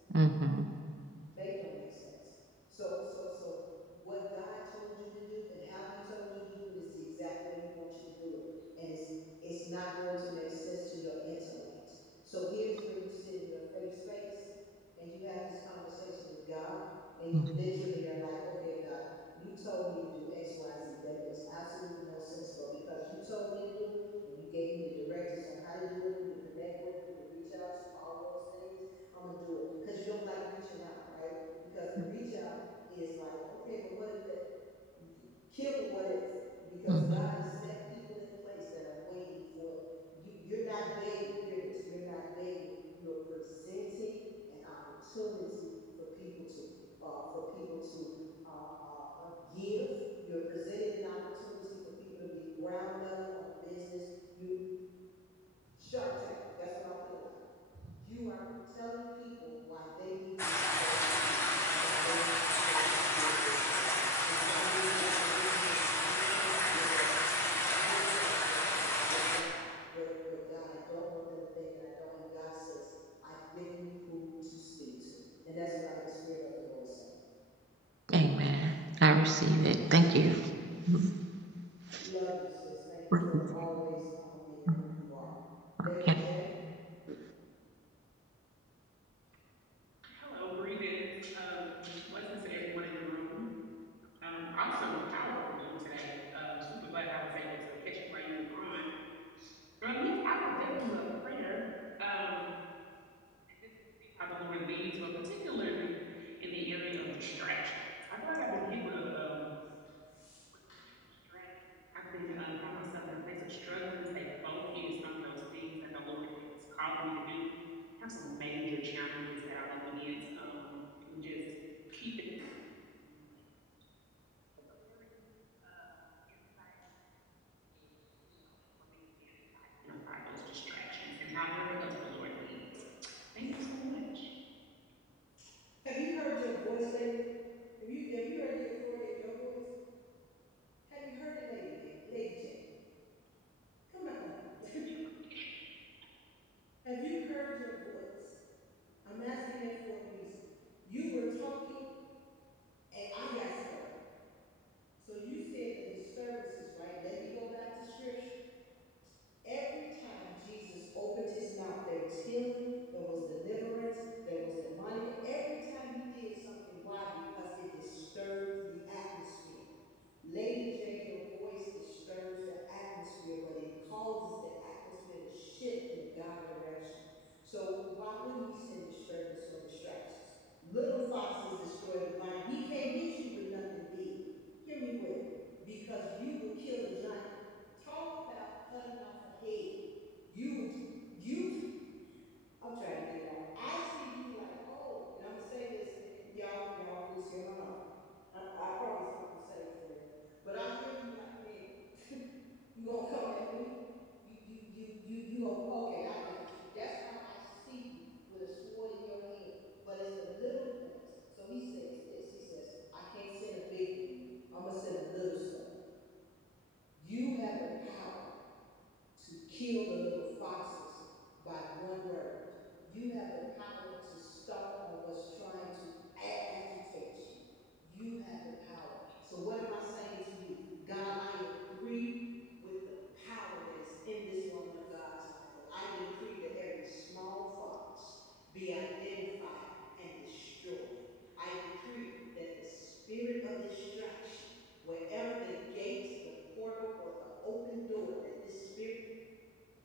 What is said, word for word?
Mhm. They don't make sense. So so so what God told you to do and how he told you to do it is the exact way he wants you to do it. And it's it's not going to make sense to your intellect. So here's where you sit in your faith space and you have this conversation with God and you Mhm. literally are like, okay, God, you told me to do X, Y, Z. That makes absolutely no sense. But because you told me to do it and you gave me the directives on how to do it, who to connect with, who to reach out to, all of those things, I'm gonna do it because you don't like reaching out, right? Because the reach out is like, okay, but what if that kill the what if? Because Mhm. God has set people in place that are waiting for you. You're not begging, hear this, you're not begging, you're presenting an opportunity for people to uh, for people to uh, uh, uh, give. You're presenting an opportunity for people to be ground level on a business. You Shark Tank, that's what I put it like. You are telling people why they need to invest in you and why they need to sow into your business. And so I'm getting ready, I'm getting ready to give them your your your your down, where where God, I don't want them to think that I don't. And God says, I've given you who to speak to. And that's what I hear the Spirit of the Lord saying. Amen. I receive it. Thank you. Love you, sis. Thank you for always um, being who you are. Lady Okay. J. Hello, greetings. Um, blessings to everyone in the room. Um, awesome, powerful room today. Um, super glad I was able to catch it while you were on. Um, yes, I would definitely love prayer. Um, and just to see how the Lord leads, but particularly in the area of distractions. I feel like I've been hit with a um with too many distractions. I can um, find myself in a place of struggling to stay focused on those things that the Lord has called me to do. I have some major challenges that I'm up against, um, and just keeping that focus and staying focused. So very good uh, insight and you know for me to be able to identify those distractions and however else the Lord leads. Thank you so much. Have you heard your voice, lady? Have you have you heard the euphoria in your voice? Have you heard it, Lady J? Lady J? Come back on. Have you heard your voice? I'm asking that for a reason. You were talking and I got stirred. So you said the disturbances, right? Let me go back to scripture. Every time Jesus opened his mouth, there was healing, there was deliverance, there was demonic. Every time he did something, why? Because it disturbed the atmosphere. Lady J, your voice disturbs the atmosphere, but it causes the atmosphere to shift in God's direction. So why wouldn't we send disturbance or distractions? Little foxes destroy the vine. He can't get you with nothing big. Hear me well, because you will kill a giant. Talk about cutting off a head. You would, you, I'm trying to get it out. I see you like, oh, and I'm gonna say this, and, and y'all, y'all, please hear my heart. I, I promise I'm gonna say it for real. But I hear you like, man, you gonna come at me? You, you, you, you, you gonna? Okay, I got you. That's how I see you with a sword in your hand. But it's the little things. So he says this. He says, I can't send a big one. I'm gonna send a little stuff. You have the power to kill the little foxes by one word. You have the power to stomp on what's trying to a- agitate you. You have the power. So what am I saying to you? God, I agree with the power that is in this woman of God's life. And I decree that every small fox be identified and destroyed. I decree that the spirit of distraction, wherever the gate, the portal, or the open door that this spirit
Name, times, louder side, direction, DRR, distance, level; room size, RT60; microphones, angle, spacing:
voice 1, 0.1-0.7 17.3-17.7 32.0-32.1 36.9-37.3 78.1-80.5 80.8-81.1 81.9-82.1 83.1-83.4 84.7-84.8 85.8-85.9, right 2 dB, 65° right, 7 dB, 1.0 m, -28 dB
voice 2, 1.4-2.3 2.7-8.4 8.8-9.1 9.4-11.8 12.2-14.5 15.0-16.8 17.2-19.1 19.4-31.3 31.6-32.6 32.9-34.4 35.0-35.2 35.5-36.2 36.6-39.8 40.1-45.7 46.0-46.7 47.0-48.1 48.4-50.0 50.2-54.0 54.3-54.7 55.8-57.4 58.0-67.1 67.8-72.9 73.2-75.2 75.4-77.2 82.0-85.3 85.8-86.5 109.9-110.4 110.7-110.8 122.4-122.5 129.9-130.0 132.7-132.9 135.4-135.5 135.8-137.3 137.8-139.7 140.9-142.6 143.9-144.9 146.8-148.3 149.0-150.4 150.9-151.8 152.9-153.9 155.0-158.3 159.4-164.0 164.2-169.6 170.2-177.0 177.4-180.3 180.6-184.2 184.6-185.2 185.6-187.2 187.8-189.8 190.3-190.8 191.1-191.6 192.1-192.2 192.6-197.8 198.3-200.1 200.4-202.2 202.8-203.7 204.2-208.0 208.3-209.5 209.8-211.0 211.3-214.3 214.5-215.7 217.0-218.3 219.2-221.0 221.4-222.4 222.9-225.9 226.2-227.4 227.8-232.1 232.6-238.2 238.5-239.7 240.0-241.0 241.4-242.1 242.3-244.5 244.8-248.9, equal, 80° left, -10 dB, 3.7 m, -43 dB
sound 1, 60.4-69.4, left 1 dB, 15° left, 1.2 m, -32 dB
voice 3, 90.0-93.5 94.2-98.9 99.4-101.6 102.0-102.5 103.6-103.7 104.0-109.5 110.8-110.9 111.3-117.5 118.0-120.8 121.1-121.5 121.9-122.5 123.0-123.3 124.8-125.2 125.6-126.0 126.3-126.8 127.8-127.9 128.9-134.3 144.6-144.7 145.3-145.8 206.2-206.4, right 1 dB, 85° right, -4 dB, 4.2 m, -41 dB
15.5 x 10.5 x 5.4 m, 2.1 s
head